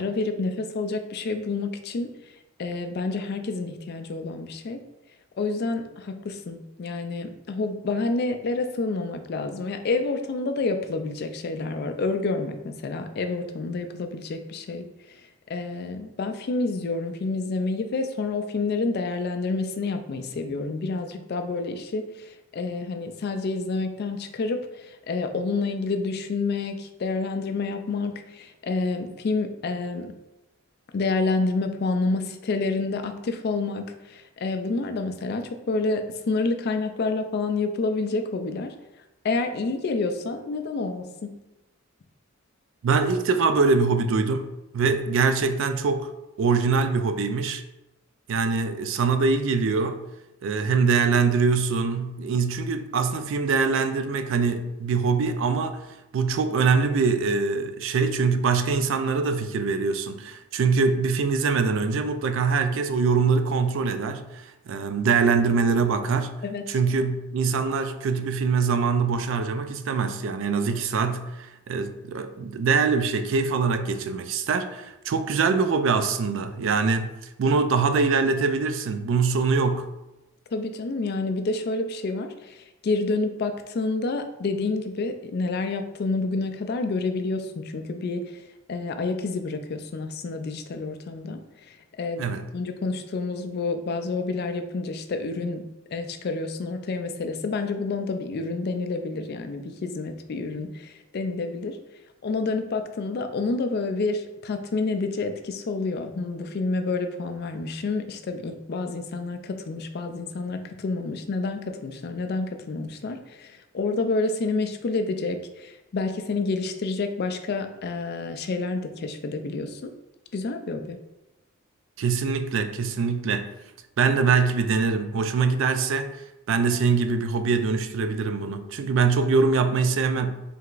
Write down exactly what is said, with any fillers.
Ara verip nefes alacak bir şey bulmak için e, bence herkesin ihtiyacı olan bir şey. O yüzden haklısın. Yani o bahanelere sığınmamak lazım. Ya ev ortamında da yapılabilecek şeyler var. Örgü örmek mesela ev ortamında yapılabilecek bir şey. Ee, ben film izliyorum, film izlemeyi ve sonra o filmlerin değerlendirmesini yapmayı seviyorum. Birazcık daha böyle işi e, hani sadece izlemekten çıkarıp e, onunla ilgili düşünmek, değerlendirme yapmak, e, film e, değerlendirme puanlama sitelerinde aktif olmak. E, bunlar da mesela çok böyle sınırlı kaynaklarla falan yapılabilecek hobiler. Eğer iyi geliyorsa neden olmasın? Ben ilk defa böyle bir hobi duydum ve gerçekten çok orijinal bir hobiymiş. Yani sana da iyi geliyor. Ee, hem değerlendiriyorsun. İn- Çünkü aslında film değerlendirmek hani bir hobi ama bu çok önemli bir e, şey. Çünkü başka insanlara da fikir veriyorsun. Çünkü bir film izlemeden önce mutlaka herkes o yorumları kontrol eder. e, Değerlendirmelere bakar. Evet. Çünkü insanlar kötü bir filme zamanını boşa harcamak istemez. Yani en az iki saat e, değerli bir şey, keyif alarak geçirmek ister. Çok güzel bir hobi aslında. Yani bunu daha da ilerletebilirsin. Bunun sonu yok. Tabii canım, yani bir de şöyle bir şey var. Geri dönüp baktığında dediğin gibi neler yaptığını bugüne kadar görebiliyorsun. Çünkü bir e, ayak izi bırakıyorsun aslında dijital ortamda. E, Evet. Önce konuştuğumuz bu bazı hobiler yapınca işte ürün e, çıkarıyorsun ortaya meselesi. Bence bundan da bir ürün denilebilir, yani bir hizmet, bir ürün denilebilir. Ona dönüp baktığında onun da böyle bir tatmin edici etkisi oluyor. "Hı, bu filme böyle puan vermişim. İşte bazı insanlar katılmış, bazı insanlar katılmamış. Neden katılmışlar, neden katılmamışlar? Orada böyle seni meşgul edecek, belki seni geliştirecek başka eee, şeyler de keşfedebiliyorsun. Güzel bir hobi. Kesinlikle, kesinlikle. Ben de belki bir denerim. Hoşuma giderse ben de senin gibi bir hobiye dönüştürebilirim bunu. Çünkü ben çok yorum yapmayı sevmem.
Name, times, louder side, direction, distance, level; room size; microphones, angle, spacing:
voice 1, 0.0-2.1 2.6-4.8 5.4-14.8 15.5-30.1 30.9-38.7 39.2-41.3 66.4-66.6 80.5-88.3 88.7-91.4 92.0-92.3 92.5-95.6 95.9-101.8 102.2-119.9 120.3-121.0, left 3 dB, 45° left, 0.3 m, -28 dB
voice 2, 42.8-44.5 44.7-46.1 46.4-47.6 48.3-50.0 50.4-55.8 56.1-66.3 66.7-77.1 77.4-79.9 92.2-92.4 122.0-123.5 124.0-126.2 126.5-130.4, right 4 dB, 60° right, 0.3 m, -23 dB
4.7 x 3.4 x 2.4 m
head